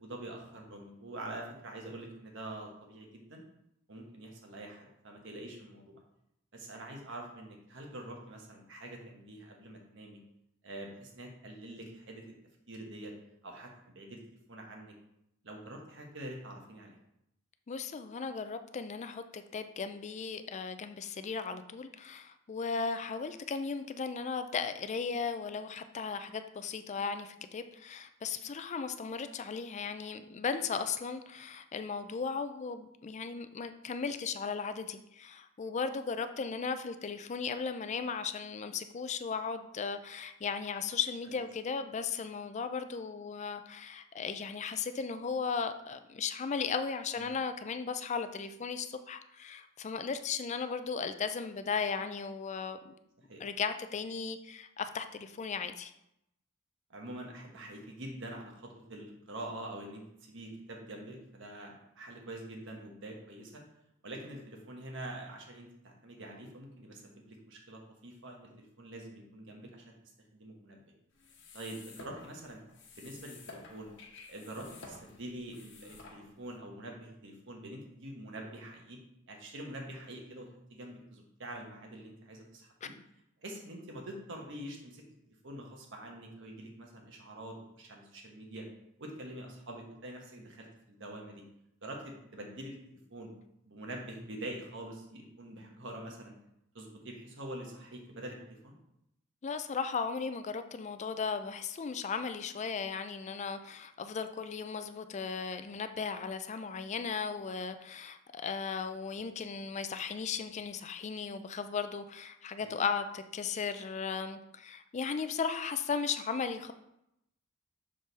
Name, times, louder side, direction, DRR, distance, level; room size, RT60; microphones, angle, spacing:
voice 1, 0.0-3.4 3.9-6.0 6.5-10.2 10.6-12.2 12.7-13.1 13.4-14.2 14.5-14.9 15.4-17.0 41.3-41.4 47.2-47.3 53.2-53.4 56.9-63.6 64.0-70.8 71.5-72.6 73.0-73.9 74.3-79.0 79.3-82.9 83.4-88.7 89.0-91.4 91.8-93.3 93.6-96.4 96.7-98.8 112.6-112.8, right 1 dB, 60° right, 1 dB, 1.3 m, -45 dB
voice 2, 17.7-52.9 53.4-55.9 99.4-116.7, left 5 dB, 35° left, 10 dB, 0.4 m, -36 dB
sound 1, 71.1-76.6, left 3 dB, 60° left, 1.1 m, -52 dB
6.5 x 3.7 x 4.0 m, 0.81 s
head